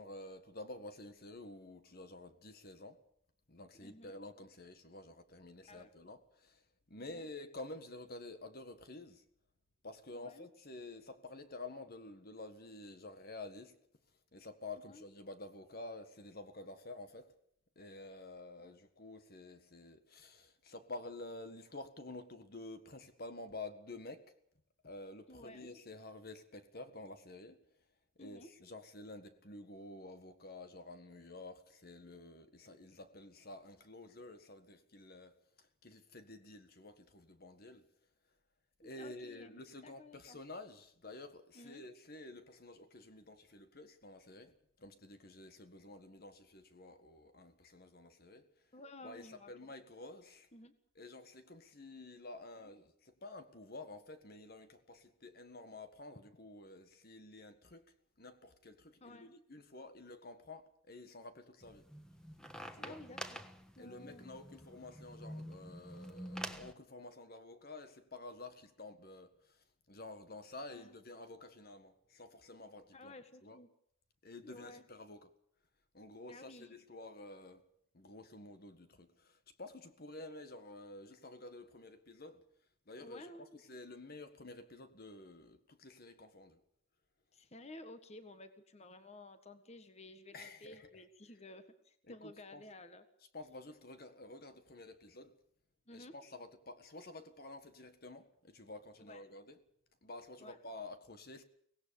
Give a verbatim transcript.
Euh, tout d'abord, moi, c'est une série où tu as genre dix seize ans. Donc c'est hyper lent comme série, tu vois, genre à terminer, c'est un peu lent. Mais quand même, je l'ai regardé à deux reprises. Parce que en Ouais. fait, c'est, ça parle littéralement de, de la vie genre réaliste. Et ça parle, comme je Mhm. l'ai dit, bah, d'avocats. C'est des avocats d'affaires en fait. Et euh, du coup, c'est, c'est, ça parle, euh, l'histoire tourne autour de principalement bah, deux mecs. Euh, le premier, Ouais. c'est Harvey Specter dans la série. Et Mhm. c'est- genre, c'est l'un des plus gros avocats, genre à New York. C'est le, ils, s'a- ils appellent ça un closer. Ça veut dire qu'il euh, qu'il fait des deals, tu vois, qu'il trouve de bons deals. Ok, Et le second intéressant. personnage, d'ailleurs, Mhm. c'est c'est le personnage auquel je m'identifie le plus dans la série. Comme je t'ai dit que j'ai ce besoin de m'identifier, tu vois, au- à un personnage dans la série. Ouais, ouais, Bah, il ouais, je me s'appelle rappelle. Mike Ross. Mhm. Et genre, c'est comme s'il a un... C'est pas un pouvoir, en fait, mais il a une capacité énorme à apprendre. Du coup, euh, s'il lit un truc, n'importe quel truc, il le Ouais. lit une fois, il le comprend, et il s'en rappelle toute sa vie. Tu Ah vois? oui, d'accord. Et le mec n'a Hmm. aucune formation, genre, euh, aucune formation d'avocat, et c'est par hasard qu'il tombe, euh, genre, dans ça, et il devient avocat finalement, sans forcément avoir de Ah diplôme, ouais, tu vois. effectivement. Et il devient un Ouais. super avocat. En gros, Ah ça, c'est oui. l'histoire, euh, grosso modo, du truc. Je pense que tu pourrais aimer, genre, euh, juste à regarder le premier épisode. D'ailleurs, euh, Ouais, je pense que ouais. c'est le meilleur premier épisode de toutes les séries confondues. Sérieux? Ok, bon, bah écoute, tu m'as vraiment tenté. Je vais, je vais le noter. Je vais essayer de, de Écoute, je regarder pense, alors. je pense, va juste regarde, regarde le premier épisode. Et je pense Mhm. que ça va te par- soit ça va te parler en fait directement et tu vas continuer à Ouais. regarder. Bah, soit tu vas Ouais. pas accrocher.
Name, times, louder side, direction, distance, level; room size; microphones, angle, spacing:
voice 1, 0.0-3.0 3.5-6.6 6.9-9.2 9.8-13.8 14.3-17.3 17.7-24.3 24.8-27.6 28.2-37.8 38.8-44.5 44.8-48.5 49.0-50.5 50.9-57.8 58.2-61.9 62.7-63.0 63.8-73.1 73.4-73.6 74.2-75.3 75.9-77.6 77.9-82.4 82.9-86.6 90.3-91.0 92.2-92.6 93.3-95.3 95.9-99.6 100.0-101.4, left 2 dB, 50° left, 1.7 m, -50 dB
voice 2, 3.7-4.1 5.7-5.9 6.9-7.3 10.1-10.5 14.8-15.0 18.6-18.7 25.3-25.7 28.2-28.5 38.8-40.4 41.5-41.8 48.7-49.5 50.5-50.7 52.6-52.7 59.0-59.3 62.8-63.5 63.8-64.3 70.7-70.9 72.9-73.7 74.4-74.8 76.3-76.7 83.0-83.6 87.3-93.0 95.9-96.1 99.0-99.2 100.4-100.6, left 2 dB, 35° left, 1.6 m, -54 dB
sound 1, 61.6-66.7, equal, 5° left, 1.4 m, -48 dB
24.0 x 18.5 x 7.1 m
head